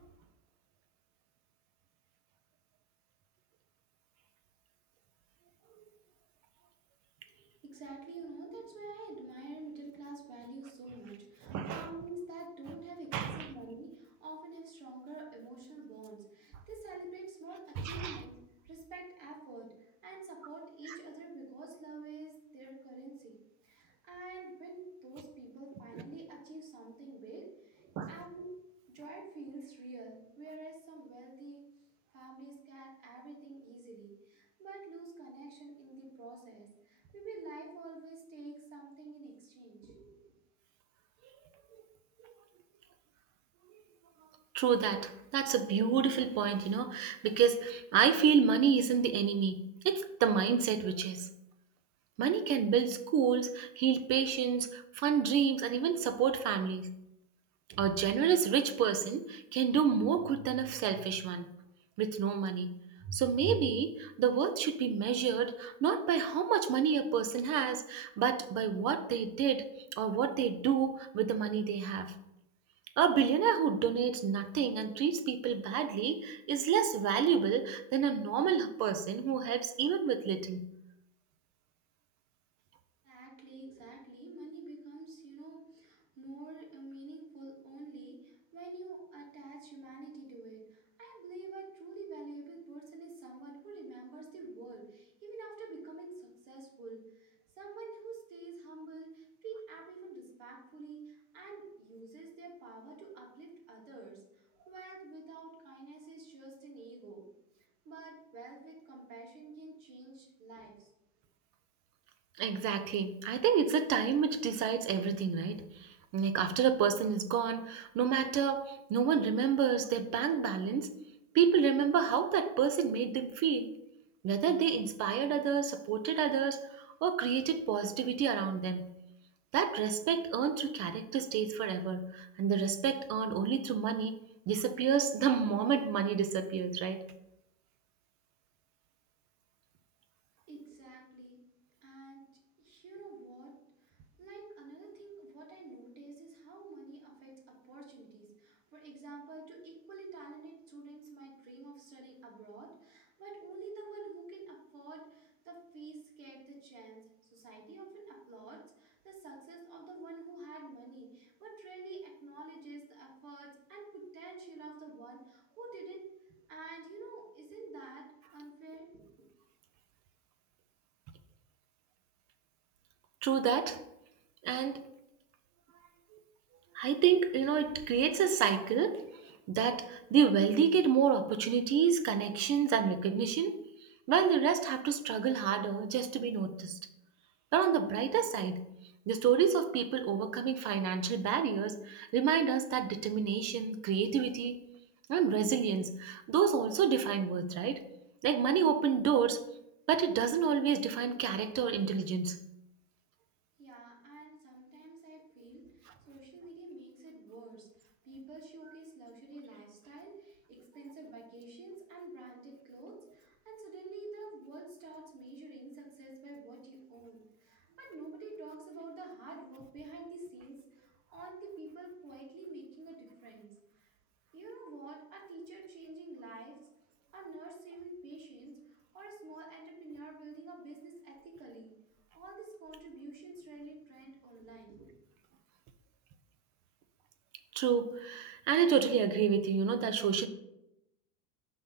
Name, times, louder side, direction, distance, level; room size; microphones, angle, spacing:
voice 1, 7.7-18.4 18.6-23.3 23.6-28.5 28.9-31.6 32.1-40.3 83.0-107.3 107.5-110.9 140.5-141.4 141.8-142.2 142.6-143.5 143.8-157.0 157.3-166.0 166.5-169.0 201.7-201.9 203.6-223.9 224.3-226.6 227.1-231.7 232.1-234.9, right 3 dB, 65° right, 2.6 m, -49 dB
voice 2, 11.5-11.8 13.1-13.4 17.8-18.1 28.0-28.1 42.2-42.3 44.5-51.3 52.2-56.9 57.7-61.5 62.0-62.7 63.1-72.1 73.0-80.7 112.4-121.0 121.3-123.7 124.2-128.9 129.5-134.2 134.5-137.0 173.2-173.8 174.4-174.8 176.7-183.6 184.1-186.8 187.5-188.6 189.1-194.6 195.1-197.8 198.2-199.5 199.9-202.4 237.5-240.3, right 7 dB, 40° right, 0.7 m, -29 dB
5.8 x 3.8 x 5.4 m
supercardioid pair, 120°, 43 cm